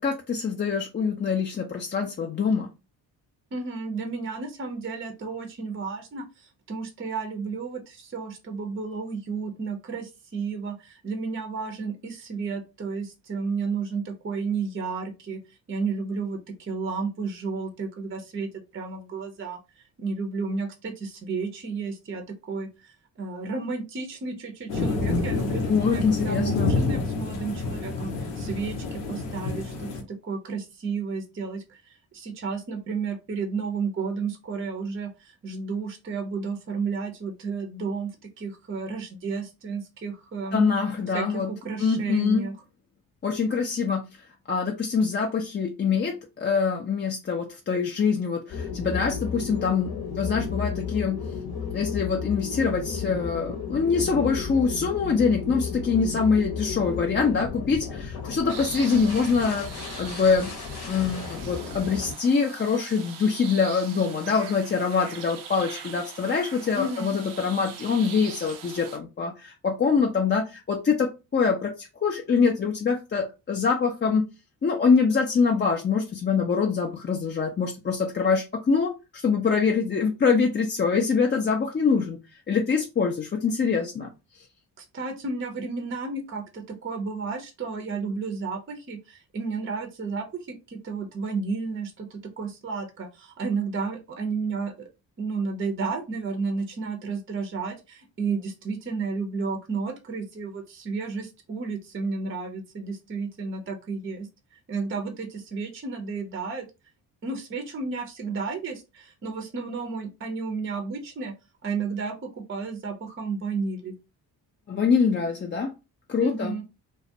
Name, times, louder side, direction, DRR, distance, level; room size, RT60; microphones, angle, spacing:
voice 1, 0.0-2.7 25.7-26.8 40.5-41.5 41.8-42.5 43.2-44.0 44.5-49.9 50.2-51.2 51.7-60.5 60.8-74.2 74.6-78.9 79.2-82.2 82.5-84.1 114.7-115.7 116.1-116.5, left 5 dB, 25° left, 1 dB, 0.4 m, -24 dB
voice 2, 3.5-15.4 15.7-28.1 28.4-40.7 41.1-42.6 66.8-67.2 84.8-94.9 95.2-104.3 104.7-106.7 107.2-111.3 111.6-113.9 116.2-116.6, right 4 dB, 25° right, 4 dB, 0.6 m, -32 dB
sound 1, 24.7-30.0, left 3 dB, 85° left, 0.7 m, -28 dB
sound 2, 48.5-62.1, left 6 dB, 50° left, 0.8 m, -33 dB
sound 3, 58.5-69.0, right 7 dB, 85° right, 0.6 m, -42 dB
2.3 x 2.1 x 2.7 m, 0.27 s
hypercardioid pair, 45°, 49 cm